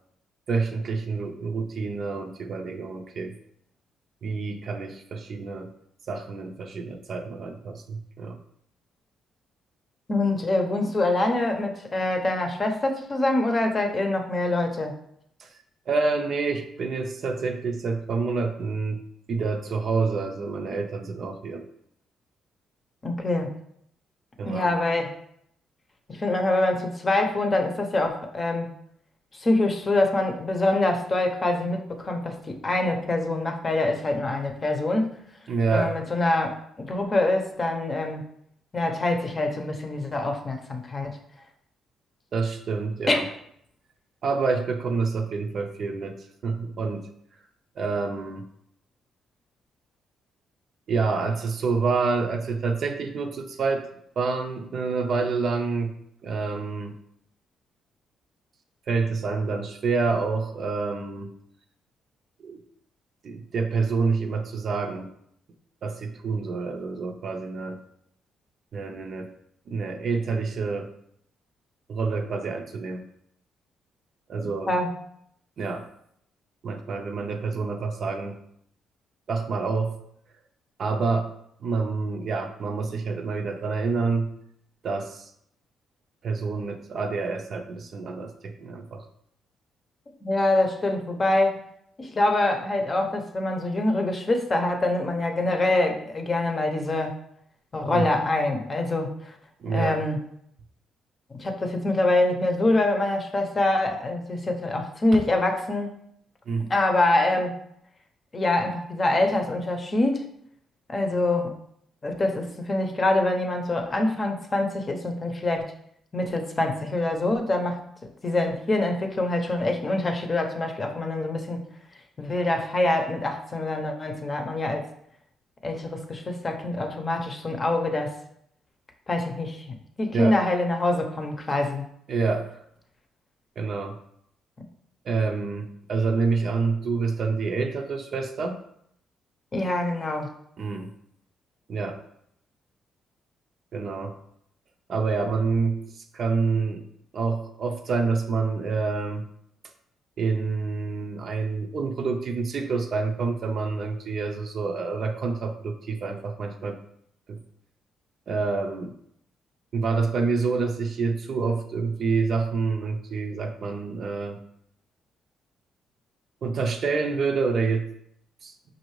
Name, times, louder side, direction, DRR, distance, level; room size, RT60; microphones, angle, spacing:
voice 1, 0.5-3.3 4.2-5.7 6.1-8.4 15.4-15.6 15.9-19.0 19.3-21.6 24.4-24.7 35.5-35.9 42.3-43.2 44.2-46.2 46.4-47.1 47.8-48.5 50.9-53.9 54.2-55.9 56.2-57.0 58.9-61.3 62.4-62.6 63.2-65.1 65.8-67.8 68.7-69.3 69.7-70.9 71.9-73.0 74.3-74.7 75.6-75.9 76.6-78.4 79.3-80.0 80.8-81.3 81.6-84.3 84.8-85.3 86.2-89.1 97.9-98.1 99.6-100.0 105.1-105.2 106.5-106.7 130.1-130.4 132.1-132.5 133.6-134.0 135.0-138.6 140.6-140.9 141.7-142.0 143.7-144.2 144.9-146.8 147.1-149.3 150.2-156.8 157.3-157.4 158.3-158.9 159.7-164.4 166.4-167.9 168.4-168.5, right 4 dB, 55° right, 5 dB, 0.5 m, -27 dB
voice 2, 10.1-14.9 23.0-23.5 24.4-25.1 26.1-28.7 29.3-35.1 35.7-38.2 38.7-41.2 43.1-43.2 74.7-74.9 90.2-91.6 92.0-97.1 97.7-99.3 99.7-100.2 101.4-105.9 106.7-107.6 108.3-110.2 110.9-111.5 112.0-115.7 116.1-121.6 122.2-124.8 125.6-128.1 129.1-131.9 139.5-140.3, left 2 dB, 30° left, 4 dB, 0.7 m, -25 dB
5.5 x 2.6 x 3.1 m, 0.71 s
cardioid pair, 90°, 0 cm